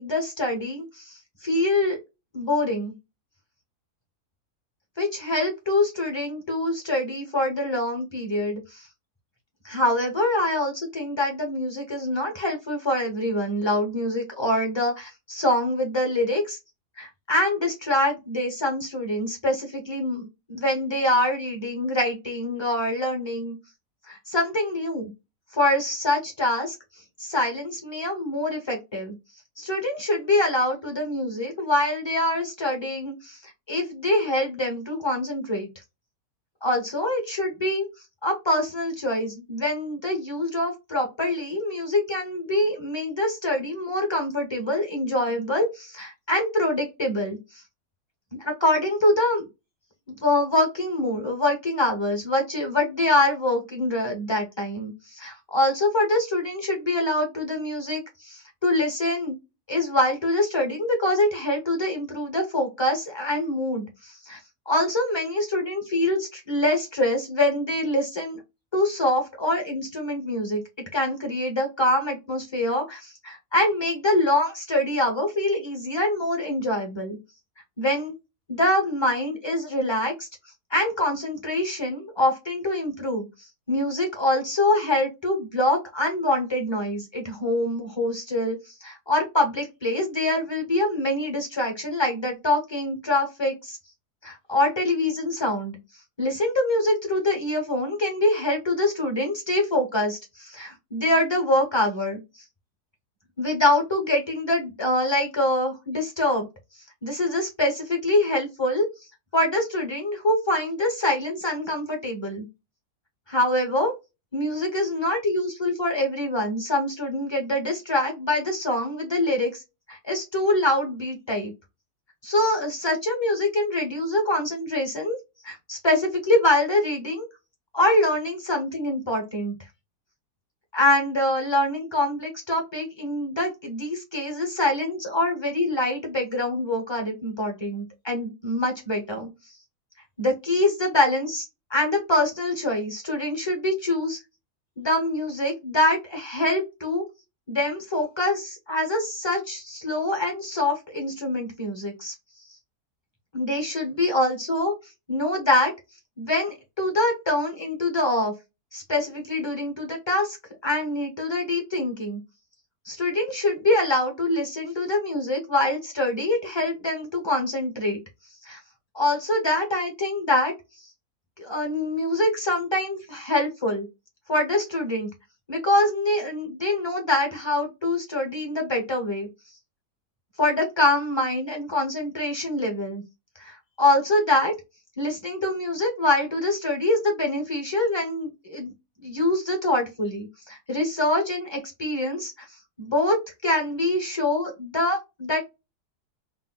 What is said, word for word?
the study feel boring, which help to student to study for the long period. However, I also think that the music is not helpful for everyone. Loud music or the song with the lyrics and distract they some students, specifically m- when they are reading, writing, or learning something new. For such tasks, silence may be more effective. Students should be allowed to the music while they are studying if they help them to concentrate. Also, it should be a personal choice. When the used of properly, music can be make the study more comfortable, enjoyable, and predictable according to the uh, working mood, working hours, what you- what they are working the- that time. Also, for the student should be allowed to the music to listen is while to the studying because it help to the improve the focus and mood. Also, many students feel st- less stress when they listen to soft or instrument music. It can create a calm atmosphere and make the long study hour feel easier and more enjoyable. When the mind is relaxed and concentration often to improve. Music also help to block unwanted noise at home, hostel, or public place. There will be a many distraction like the talking, traffics, or television sound. Listen to music through the earphone can be help to the student stay focused. They are the work hour without to getting the uh, like uh, disturbed. This is a specifically helpful for the student who find the silence uncomfortable. However, music is not useful for everyone. Some students get the distract by the song with the lyrics is too loud beat type, so such a music can reduce the concentration, specifically while they're reading or learning something important. And uh, learning complex topic in the these cases, silence or very light background work are important and much better. The key is the balance and the personal choice. Students should be choose the music that help to them focus as a such slow and soft instrument musics. They should be also know that when to the turn into the off, specifically during to the task and need to the deep thinking. Students should be allowed to listen to the music while study. It help them to concentrate. Also, that I think that uh, music sometimes helpful for the student because they, they know that how to study in the better way for the calm mind and concentration level. Also, that listening to music while to the study is the beneficial when it used the thoughtfully. Research and experience both can be show the that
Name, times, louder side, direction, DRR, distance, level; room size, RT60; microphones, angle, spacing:
voice 1, 0.0-2.0 2.3-2.9 5.0-8.9 9.6-16.6 17.0-23.6 24.1-25.1 25.5-26.8 27.2-29.2 29.6-33.4 33.7-35.7 36.6-37.8 38.2-47.4 48.4-49.4 50.1-59.4 59.7-64.4 64.7-68.4 68.7-70.6 70.9-77.2 77.8-78.1 78.5-80.3 80.7-83.3 83.7-93.8 94.2-95.8 96.2-102.2 103.4-106.5 107.0-108.9 109.3-112.4 113.3-113.9 114.3-119.6 119.9-121.5 122.2-125.2 125.4-127.3 127.7-129.6 130.7-139.3 140.2-144.2 144.8-147.0 147.5-152.1 153.3-154.7 155.1-155.7 156.2-158.3 158.7-160.4 160.6-162.2 162.9-168.0 168.5-168.6 168.9-170.5 171.4-173.9 174.3-175.1 175.5-179.3 180.4-183.0 183.4-184.5 185.0-188.7 189.0-192.5 192.8-195.4, left 1 dB, 25° left, 2 dB, 0.7 m, -25 dB
4.0 x 2.1 x 2.2 m, 0.23 s
omnidirectional pair, 1.7 m